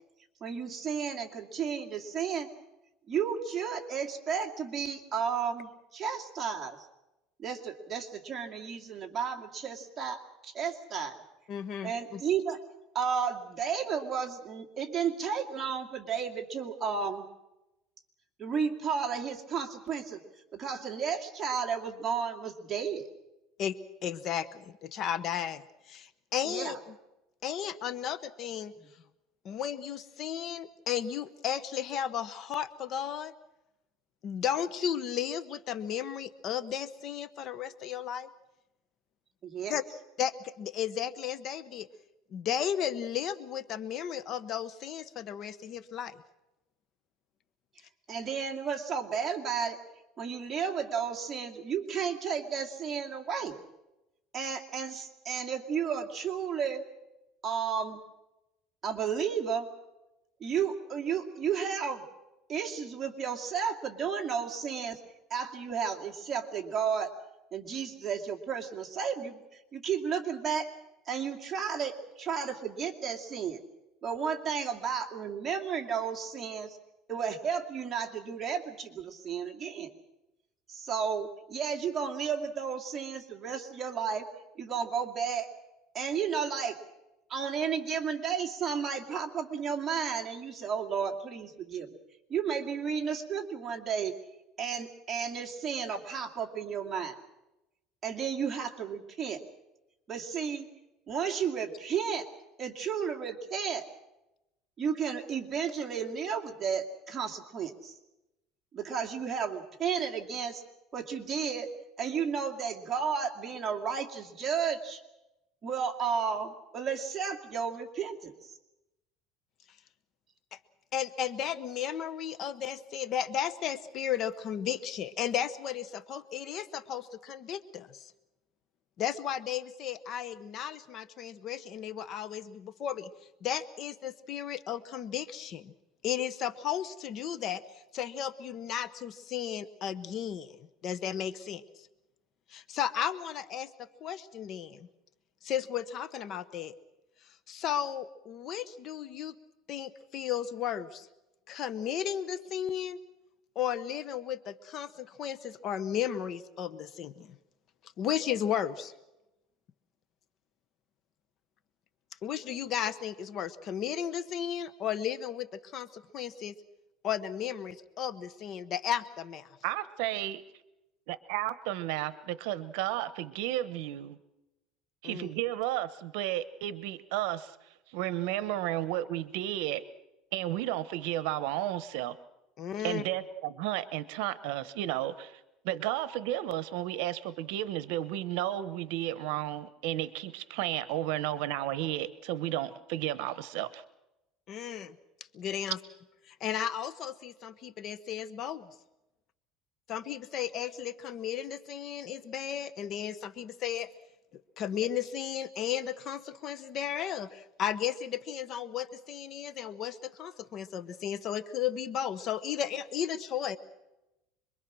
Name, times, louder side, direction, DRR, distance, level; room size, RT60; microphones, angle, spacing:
voice 1, 0.4-2.5 3.1-6.9 7.4-11.2 11.8-12.6 12.9-17.3 18.4-20.2 20.5-23.1 26.4-26.8 39.4-39.8 48.1-49.8 50.2-53.6 54.3-56.8 57.4-58.0 58.8-59.7 60.4-62.0 62.5-65.0 65.3-67.1 67.5-69.4 69.7-70.7 71.1-73.6 74.0-76.8 77.1-79.9 80.7-84.3 84.6-85.5 85.9-86.8 87.3-91.9 92.3-94.2 94.6-97.2 98.0-99.4 100.1-100.7 101.1-102.3 102.6-103.8 104.8-107.9 108.7-110.6 110.9-111.7 112.0-115.0 115.6-118.5, right 7 dB, 25° right, 0 dB, 2.5 m, -33 dB
voice 2, 11.5-12.2 23.6-23.8 24.0-26.8 27.4-28.7 29.4-33.3 34.2-38.3 39.7-39.8 40.2-41.9 42.3-46.2 120.5-120.6 120.9-128.1 129.0-133.1 133.4-135.7 136.0-140.6 140.8-141.9 142.5-143.7 144.0-144.9 145.4-146.7 147.5-149.4 149.7-151.1 151.5-153.0 153.5-157.4 158.0-158.9 162.2-166.5 167.0-169.5 175.0-175.3 182.6-183.0 194.5-195.0 195.3-195.8 196.3-198.7 199.9-203.9 204.3-213.6, left 9 dB, 45° left, 14 dB, 1.0 m, -34 dB
voice 3, 169.6-170.4 171.1-174.2 175.0-177.5 177.9-179.8 180.3-182.2 182.8-185.4 185.6-193.8, right 14 dB, 80° right, 16 dB, 0.9 m, -33 dB
26.0 x 22.0 x 6.3 m, 0.95 s
cardioid pair, 150°, 0 cm